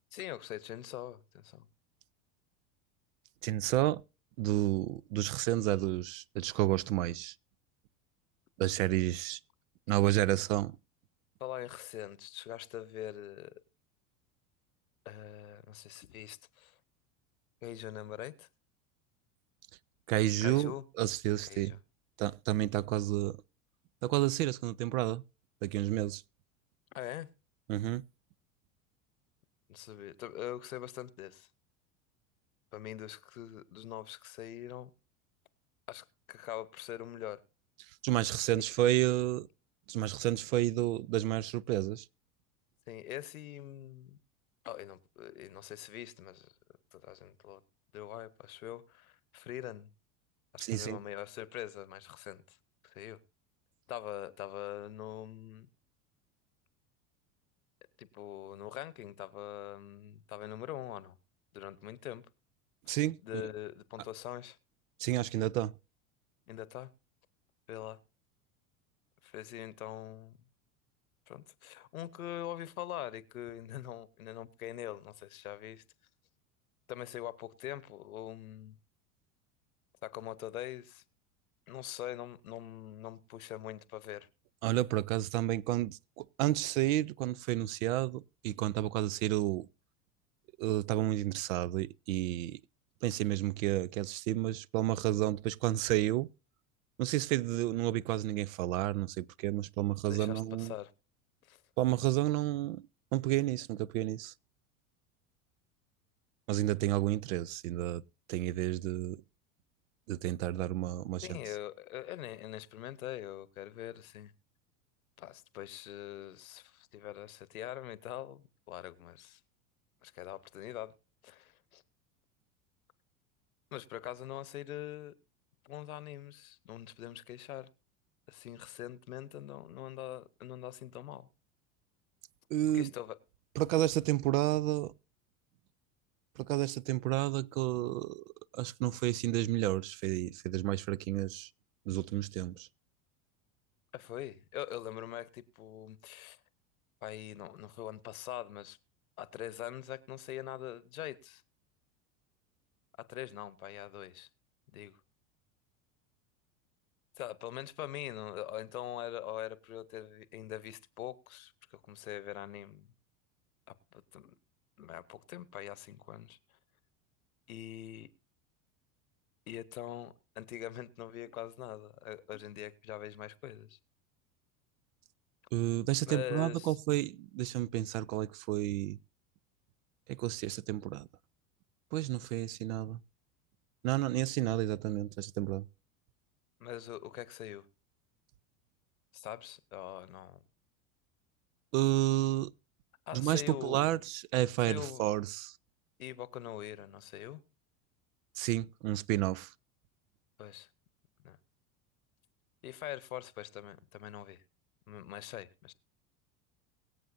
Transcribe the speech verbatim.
Sim, eu gostei de Chainsaw, atenção. Chainsaw, do, dos recentes, é dos, é dos que eu gosto mais. Das séries nova geração. Falar em recentes, chegaste a ver, eh, eh, não sei se viste, Kaiju Number oito? Kaiju, Kaiju? assisti, assisti. Kaiju. Tá- também está quase, tá quase a sair a segunda temporada. Daqui a uns meses. Ah, é? Uhum. Não sabia. Tam- Eu gostei bastante desse. Para mim, dos, que, dos novos que saíram, acho que acaba por ser o melhor. Dos mais recentes foi, eh, dos mais recentes foi do, das maiores surpresas. Sim, esse e. hum, Oh, e não, e não sei se viste, mas toda a gente logo deu hype, acho eu. Frieren. Acho que Sim, foi mesmo a sim. maior surpresa, mais recente que saiu. Estava estava no. Tipo, no ranking, estava estava em número um ou não? Durante muito tempo. Sim, De, de ah, pontuações. sim, acho que ainda está. Ainda está? Vê lá. Fez assim, então. Pronto. Um que eu ouvi falar e que ainda não, ainda não peguei nele, não sei se já viste. Também saiu há pouco tempo. Um Sakamoto Days. Não sei, não, não, não me puxa muito para ver. Olha, por acaso também, quando, antes de sair, quando foi anunciado e quando estava quase a sair, eu eu estava muito interessado e, e pensei mesmo que ia, que ia assistir, mas por uma razão, depois quando saiu, não sei se foi de não ouvi quase ninguém falar, não sei porquê, mas por uma razão Deixaste não, passar. por uma razão não, não peguei nisso, nunca peguei nisso. Mas ainda tenho algum interesse, ainda tenho ideias de, de tentar dar uma, uma Sim, chance. eu, eu, eu nem, eu nem experimentei, eu quero ver, assim. Pá, se depois eh, se estiver a chatear-me e tal, claro, mas, mas quero dar a oportunidade. Mas por acaso não a sair eh, bons animes, não nos podemos queixar. Assim, recentemente não, não anda, não anda assim tão mal. Porque Eh, isto houve. por acaso esta temporada, por acaso esta temporada que acho que não foi assim das melhores, foi, foi das mais fraquinhas dos últimos tempos. Ah, foi? Eu, eu lembro-me é que tipo. Pá, aí não, não foi o ano passado, mas há três anos é que não saía nada de jeito. Há três não, pá, aí há dois, digo. Sei lá, pelo menos para mim, não- ou então era, ou era por eu ter vi- ainda visto poucos, porque eu comecei a ver anime há, pou- também há pouco tempo, pá, aí há cinco anos. E, e então, antigamente não via quase nada. A- Hoje em dia é que já vejo mais coisas. Eh, desta temporada, qual Mas, foi? Deixa-me pensar qual é que foi. O que é que eu assisti esta temporada? Pois não foi assim nada. Não, não, nem assim nada exatamente esta temporada. mas o, o que é que saiu? Sabes? Oh, não. Eh, dos Ah, mais saiu, populares é Fire saiu Force. e Boku no Hero, não saiu? Sim, um spin-off. Pois. Não. E Fire Force, pois também, também não vi. M- Mas sei, mas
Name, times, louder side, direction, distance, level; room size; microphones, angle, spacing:
voice 1, 0.1-1.7 11.4-13.5 15.0-16.8 17.6-18.5 20.4-20.8 21.5-21.8 26.9-27.3 29.7-31.5 32.7-34.9 35.9-37.4 42.9-44.2 44.6-46.5 46.9-47.6 47.9-49.9 50.5-52.6 52.8-53.2 53.9-55.7 58.0-61.2 61.5-62.2 62.9-63.0 63.2-64.6 66.5-66.9 67.7-68.0 69.2-70.4 71.3-75.8 76.9-78.8 80.0-81.0 81.7-84.3 100.1-100.9 101.4-101.6 111.2-114.3 115.2-119.4 120.0-120.9 121.2-121.8 123.7-125.1 125.6-127.7 128.3-131.3 132.7-133.2 143.9-146.4 147.0-148.8 149.2-151.4 153.0-154.3 154.7-155.0 157.2-162.9 163.9-164.4 164.8-166.4 167.5-168.1 169.5-173.8 176.1-176.8 186.6-187.7 189.1-190.4 193.1-194.0 194.6-195.1 196.0-197.4 200.4-200.7 201.2-201.4 202.6-204.4 204.9-205.7, left 13 dB, 85° left, 0.9 m, -43 dB
voice 2, 3.4-4.0 4.4-7.3 8.6-9.4 9.9-10.8 20.1-20.7 21.0-21.7 22.2-23.4 24.0-25.2 25.6-26.2 27.7-28.0 38.0-39.5 39.9-42.1 50.6-51.0 62.9-63.4 65.0-65.7 84.6-89.7 90.6-92.6 93.0-96.3 97.0-100.7 101.8-102.8 103.1-104.3 106.5-108.0 108.3-109.2 110.1-111.4 132.5-132.9 133.6-134.9 136.4-138.2 138.5-141.5 141.9-142.7 175.5-179.0 180.1-181.1 181.9-183.0 183.8-185.6 191.7-192.5 193.1-195.6 198.4-199.5, right 15 dB, 70° right, 0.5 m, -31 dB
23.0 x 7.7 x 2.6 m
hypercardioid pair, 90°, 42 cm